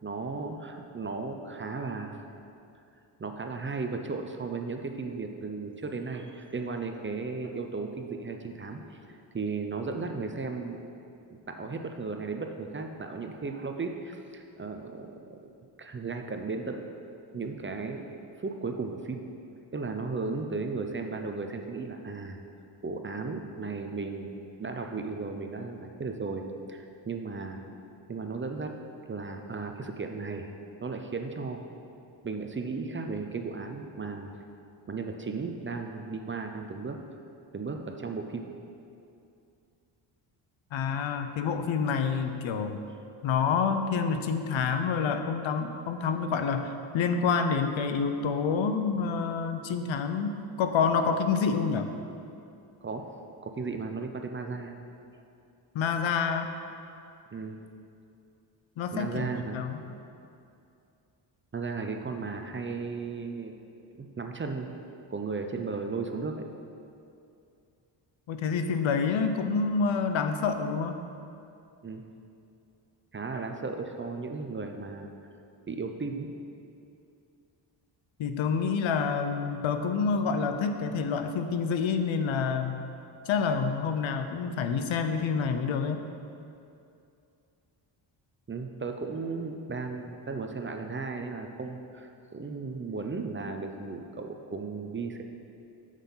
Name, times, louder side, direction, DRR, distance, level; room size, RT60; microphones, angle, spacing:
voice 1, 0.0-2.2 3.2-10.9 11.3-15.5 15.8-16.8 17.3-18.0 18.4-19.2 19.7-22.4 22.8-27.6 28.1-28.7 29.1-30.5 30.8-31.6 32.2-34.4 34.9-37.0 37.5-38.4 52.8-53.1 53.4-54.8 56.0-56.1 57.3-57.6 58.9-59.6 61.5-63.5 63.9-64.7 65.1-66.5 71.8-72.0 73.1-75.1 75.7-76.3 88.5-95.2, right 4 dB, 25° right, 4 dB, 0.6 m, -35 dB
voice 2, 40.7-42.8 43.2-51.9 55.7-56.5 58.8-59.3 59.5-59.8 68.3-71.1 78.2-82.8 83.3-86.0, left 5 dB, 70° left, 7 dB, 0.8 m, -28 dB
7.6 x 6.5 x 5.6 m, 2.6 s
cardioid pair, 105°, 48 cm